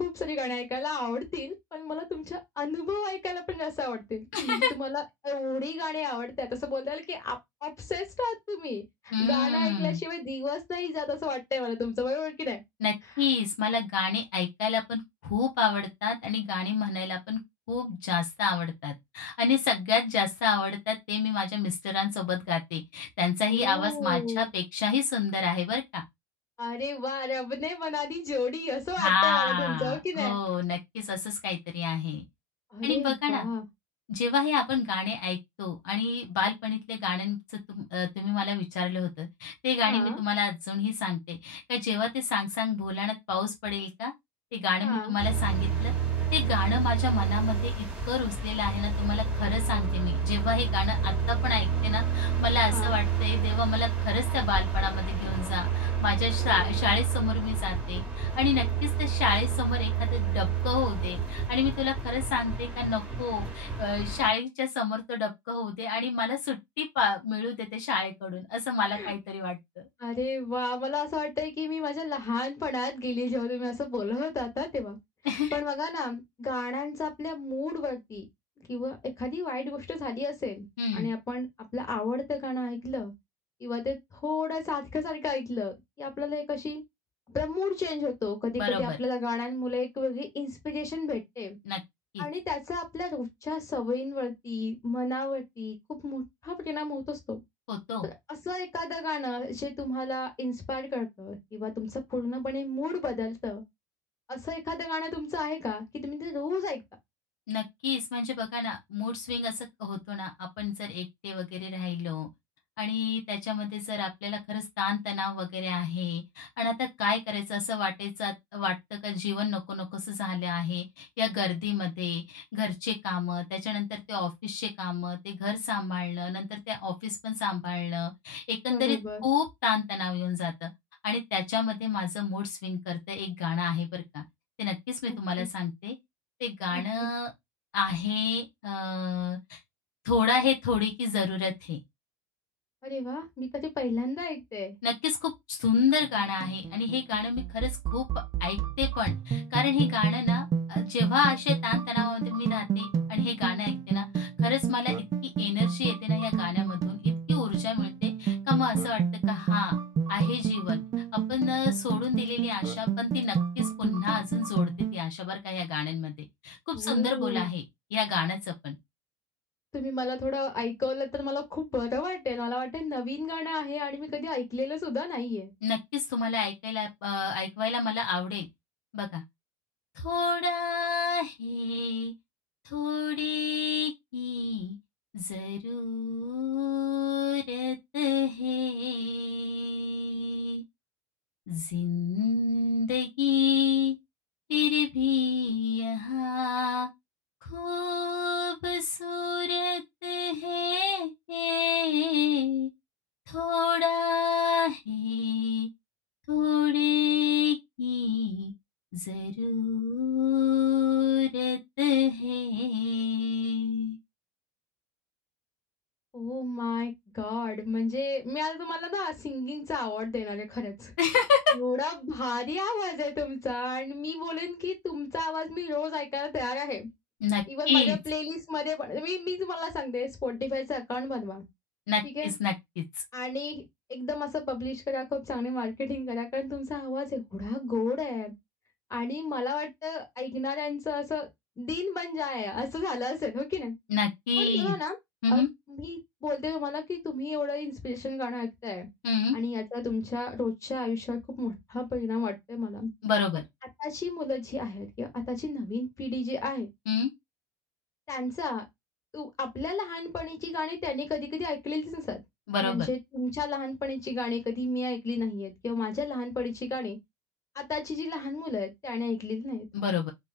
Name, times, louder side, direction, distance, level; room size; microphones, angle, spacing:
voice 1, 0.0-12.6 23.5-24.5 26.6-30.4 32.7-33.6 39.9-40.2 44.8-45.1 52.7-53.0 68.9-69.1 70.0-75.0 75.2-78.2 78.7-80.7 80.9-81.5 81.7-83.1 83.6-86.8 87.3-91.6 92.2-97.4 98.0-103.6 104.3-106.8 128.7-129.2 135.1-135.5 136.7-137.1 142.8-144.8 166.7-167.5 169.7-175.5 216.1-220.9 221.5-226.9 227.5-231.4 232.0-232.3 233.1-233.6 233.9-238.3 238.9-241.3 241.6-243.7 244.4-245.0 245.3-245.4 245.7-248.9 249.3-252.9 253.8-256.7 258.1-258.6 259.1-262.2 262.6-267.0 267.5-269.7, left 3 dB, 30° left, 1.1 m, -32 dB
voice 2, 4.3-4.7 9.1-10.0 12.8-17.4 17.7-26.0 29.0-32.2 32.8-33.5 34.1-37.4 37.7-44.1 44.5-45.9 46.3-69.6 75.3-75.6 80.8-81.1 88.6-89.0 91.7-91.8 92.1-92.3 97.7-98.1 107.5-112.3 112.8-118.7 119.0-130.7 131.0-134.2 134.6-135.9 136.4-137.3 137.7-139.6 140.0-141.8 144.8-148.1 148.4-159.7 160.1-160.8 161.3-167.6 167.9-168.8 175.6-178.5 178.9-179.2 180.0-182.1 182.6-184.8 185.1-190.6 191.5-194.0 194.5-196.9 197.4-202.7 203.3-205.7 206.3-208.5 208.9-214.0 221.0-221.6 227.2-228.0 231.9-233.0 243.9-244.7 245.2-245.5 249.0-249.4 253.0-253.4 256.9-257.1 262.5-262.9 269.7-270.1, left 6 dB, 75° left, 0.5 m, -29 dB
sound 1, 45.2-64.3, right 7 dB, 10° right, 1.1 m, -29 dB
sound 2, 146.0-165.0, right 7 dB, 35° right, 0.4 m, -30 dB
3.0 x 2.1 x 2.4 m
hypercardioid pair, 70°, 10 cm